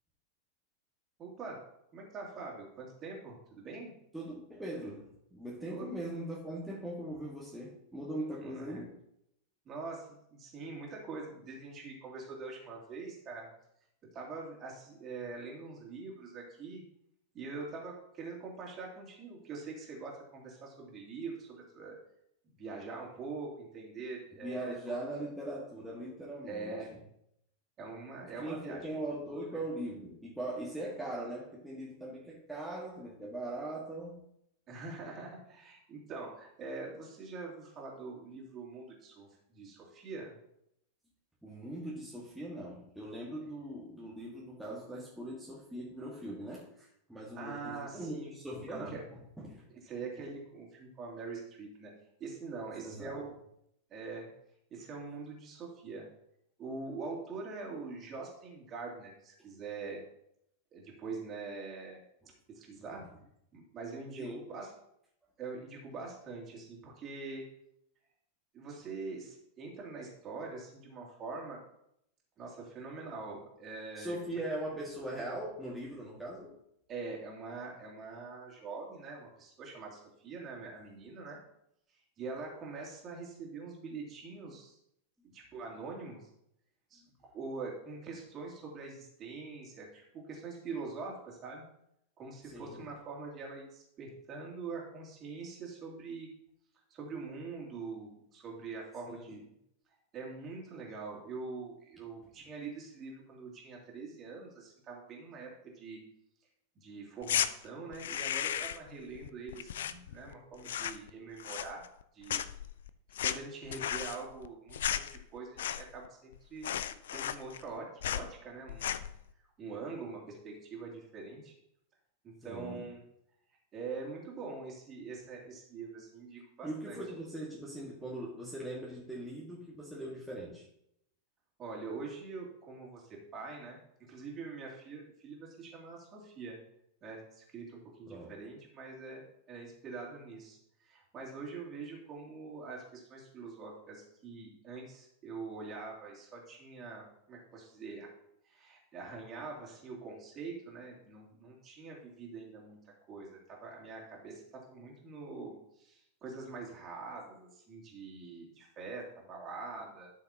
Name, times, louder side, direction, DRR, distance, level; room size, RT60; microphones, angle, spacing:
voice 1, 1.2-1.6 1.9-3.9 5.7-5.9 8.4-8.8 9.6-13.5 14.1-16.8 17.3-22.0 22.4-24.9 26.5-27.0 27.8-29.0 29.3-29.5 34.7-40.3 47.4-48.3 48.7-49.0 49.8-51.9 52.2-53.4 53.9-54.3 54.7-56.1 56.6-60.0 60.7-62.0 62.5-63.1 63.5-64.2 64.5-64.7 65.4-67.4 68.5-71.6 72.4-74.2 76.9-81.4 82.2-84.8 85.2-86.3 86.9-87.0 87.3-91.6 92.2-96.3 96.9-99.4 100.1-106.0 106.7-111.8 112.1-112.5 113.2-116.8 117.1-119.1 119.6-121.5 122.2-123.0 123.7-127.0 131.6-133.8 134.1-136.6 137.0-139.2 139.5-148.1 148.4-152.8 153.1-160.1, right 4 dB, 30° right, -2 dB, 2.9 m, -44 dB
voice 2, 4.1-9.0 24.4-26.8 28.4-34.2 41.4-49.7 52.8-53.2 64.2-64.5 74.0-76.5 87.0-87.1 92.5-92.8 99.0-99.4 122.4-122.8 126.6-130.7 138.1-138.3, right 1 dB, 5° right, -6 dB, 1.8 m, -40 dB
sound 1, 107.2-107.5 107.9-108.9 109.1-110.3 110.6-111.1 111.4-112.0 112.3-116.1 116.3-116.4 116.6-117.7 118.0-118.3 118.7-119.2, left 10 dB, 60° left, 0.4 m, -35 dB
12.5 x 6.4 x 3.0 m, 0.77 s
figure-of-eight pair, 90°, 0 cm